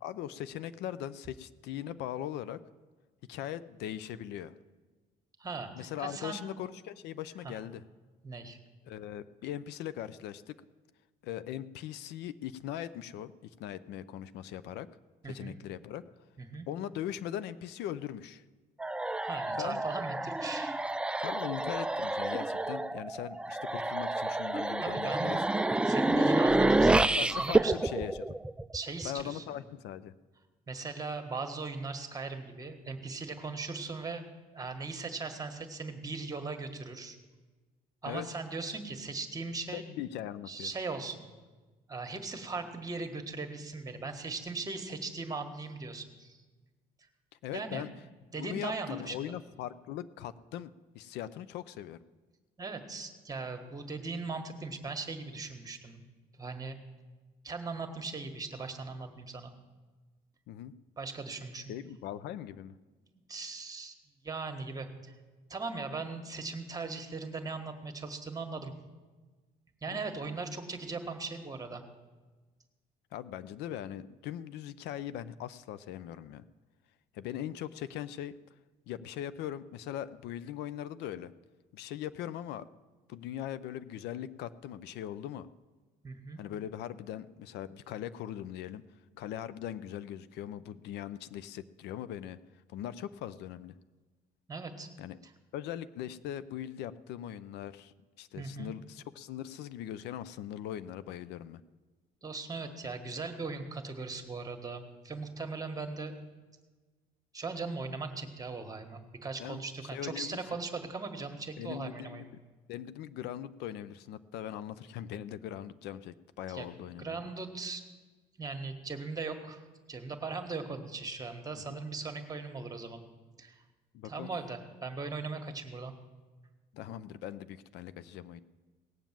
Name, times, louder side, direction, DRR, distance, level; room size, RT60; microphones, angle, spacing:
voice 1, 0.0-2.6 3.3-4.5 5.7-7.8 8.9-10.6 11.2-13.3 13.6-14.9 15.2-16.0 16.7-18.4 19.6-19.8 21.2-25.4 26.1-26.3 27.2-28.4 29.0-30.1 38.1-38.3 39.7-40.7 47.4-47.9 48.4-52.0 60.5-60.7 61.7-62.7 69.9-70.0 73.1-76.4 77.1-78.3 78.9-81.3 81.7-82.7 83.1-85.5 86.4-88.8 89.1-92.4 92.7-93.8 95.0-95.2 95.5-101.6 109.4-109.6 109.9-110.4 111.6-112.3 112.7-117.2 121.5-121.8 123.9-124.3 126.7-128.4, left 11 dB, 80° left, 15 dB, 0.5 m, -40 dB
voice 2, 5.4-6.5 7.4-7.6 8.2-8.6 15.2-15.5 16.4-16.7 19.2-20.7 24.8-25.4 25.8-27.7 28.7-29.4 30.7-34.2 34.5-37.1 38.0-39.8 40.5-41.3 41.9-46.4 47.5-47.8 48.3-49.2 52.6-56.0 56.4-56.8 57.4-59.5 61.0-61.7 63.3-63.9 64.2-65.1 65.5-68.7 69.8-71.8 86.0-86.4 94.5-94.9 95.2-95.3 98.3-98.7 102.2-106.1 107.3-112.3 116.5-116.7 117.0-117.8 118.4-119.6 119.9-123.0 123.4-123.5 124.0-125.9, right 4 dB, 20° right, 6 dB, 1.6 m, -39 dB
sound 1, 18.8-29.0, right 2 dB, 5° right, 0.3 m, -29 dB
18.0 x 7.2 x 7.5 m, 1.3 s
cardioid pair, 110°, 17 cm